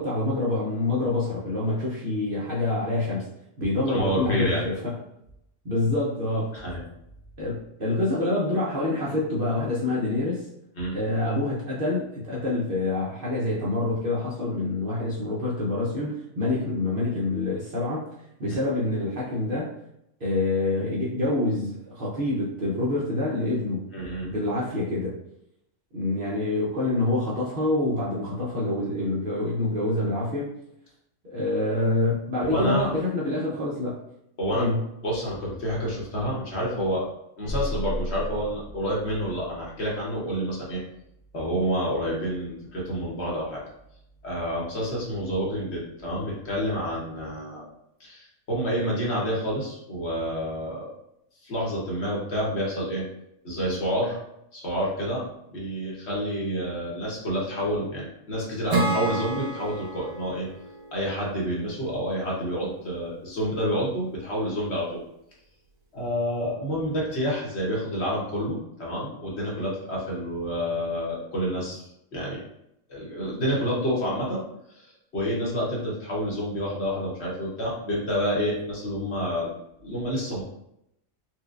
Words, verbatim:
على مجرى مجرى بصرك، اللي هو ما تشوفش حاجه عليها شمس، بيدمر على الموضوع كل حاجه كبير يعني. بيشوفها. بالظبط اه. أيوة. القصه كلها بقى بتدور حوالين حفيدته بقى، واحده اسمها دينيريس. أمم. آه، ابوها اتقتل اتقتل في حاجه زي تمرد كده حصل من واحد اسمه روبرت البراسيون، ملك من ملك السبعه، بسبب ان الحاكم ده آه، جوز خطيبه روبرت ده لابنه أمم. بالعافيه كده. يعني يقال ان هو خطفها، وبعد ما خطفها جوز جو- ابنه اتجوزها بالعافيه. آه، بعد هو كده بقى انا اكتشفنا في الاخر خالص لا. هو انا ايه. بص، انا كان في حاجه شفتها مش عارف هو مسلسل برضه، مش عارف هو قريب منه ولا لا. انا هحكي لك عنه وقول لي مثلا ايه لو هما قريبين فكرتهم من بعض او حاجه. آه مسلسل اسمه ذا ووكينج ديد، تمام. بيتكلم عن آه هم ايه مدينه عاديه خالص، و في لحظه ما وبتاع بيحصل ايه زي سعار سعار كده بيخلي آه الناس كلها تتحول، يعني ناس كتير قوي تتحول زومبي، بتتحول تلقائي ان هو ايه اي حد بيلمسه او اي حد بيعض آه، الزومبي ده بيعضه بيتحول لزومبي على طول. آه، المهم ده اجتياح زي بياخد العالم كله، تمام، والدنيا كلها بتتقفل وكل الناس يعني الدنيا كلها بتقف عامة. وايه الناس بقى تبدأ تتحول لزومبي واحدة واحدة ومش عارف ايه وبتاع. بيبدأ بقى ايه الناس اللي هم اللي هم لسه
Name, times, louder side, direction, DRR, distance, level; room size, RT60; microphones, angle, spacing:
voice 1, 0.0-3.3 3.6-5.0 5.6-6.5 7.4-10.5 10.9-18.1 18.4-19.7 20.2-23.8 24.2-25.2 25.9-30.5 31.2-34.0 34.5-34.8, left 2 dB, 50° right, -7 dB, 0.8 m, -26 dB
voice 2, 3.9-4.6 6.5-6.8 10.8-11.0 23.9-24.3 32.4-32.9 34.4-34.7 35.0-37.0 37.4-40.8 41.3-43.6 44.2-47.7 48.0-50.9 51.4-53.0 53.4-54.2 54.5-60.5 60.9-65.0 65.9-72.4 72.9-74.4 74.7-79.5 79.8-80.4, equal, 55° left, -4 dB, 1.1 m, -28 dB
sound 1, 37.5-39.9, left 1 dB, 30° left, 1.1 m, -34 dB
Acoustic guitar / Strum, 58.7-62.2, right 2 dB, 75° right, 1.4 m, -30 dB
4.4 x 2.2 x 2.4 m, 0.79 s
omnidirectional pair, 1.5 m